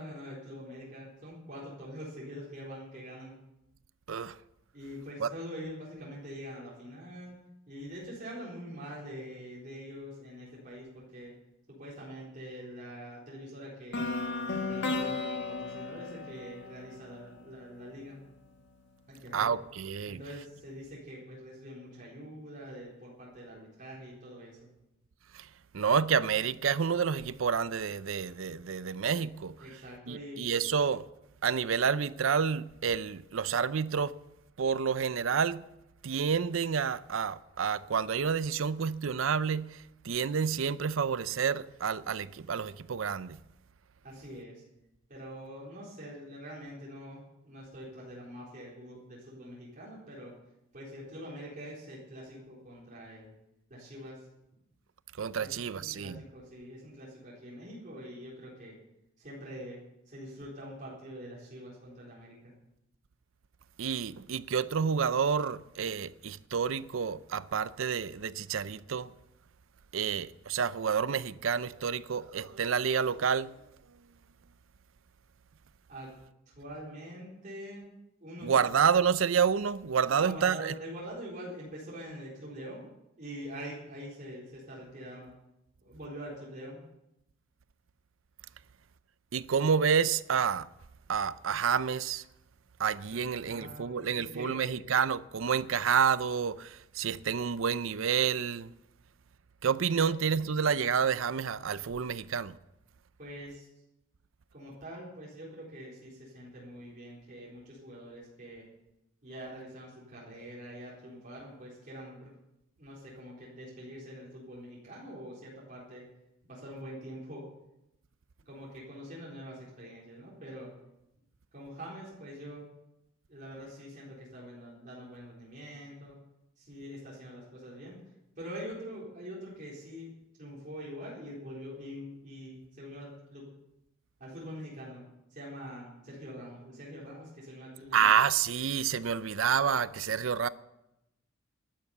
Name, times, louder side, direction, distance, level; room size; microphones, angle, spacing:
voice 1, 0.0-3.3 4.7-7.3 7.7-11.3 11.7-14.0 14.7-18.2 19.1-19.5 20.0-24.7 29.6-30.5 44.0-44.6 45.1-50.3 50.7-53.3 53.7-54.2 55.4-58.8 59.2-59.8 60.1-62.5 75.9-76.1 76.5-77.9 78.2-78.6 80.1-82.8 83.2-85.3 85.8-86.8 93.1-94.8 99.9-100.1 103.2-103.7 104.5-108.7 109.2-112.3 112.8-116.0 116.5-117.5 118.5-120.7 121.5-122.7 123.3-126.1 126.6-128.0 128.4-130.1 130.4-133.5 134.2-135.0 135.3-138.1, equal, 45° right, 4.1 m, -44 dB
sound 1, 13.9-17.9, left 3 dB, 60° left, 1.8 m, -35 dB
voice 2, 19.3-20.2 25.3-25.5 25.7-29.6 30.1-31.0 31.4-34.1 34.6-35.6 36.0-43.4 55.2-56.2 63.8-69.1 69.9-73.5 78.4-80.7 89.3-90.7 91.1-92.2 92.8-98.7 99.6-102.6 137.9-140.5, right 7 dB, 75° right, 0.5 m, -29 dB
12.0 x 10.0 x 8.2 m
head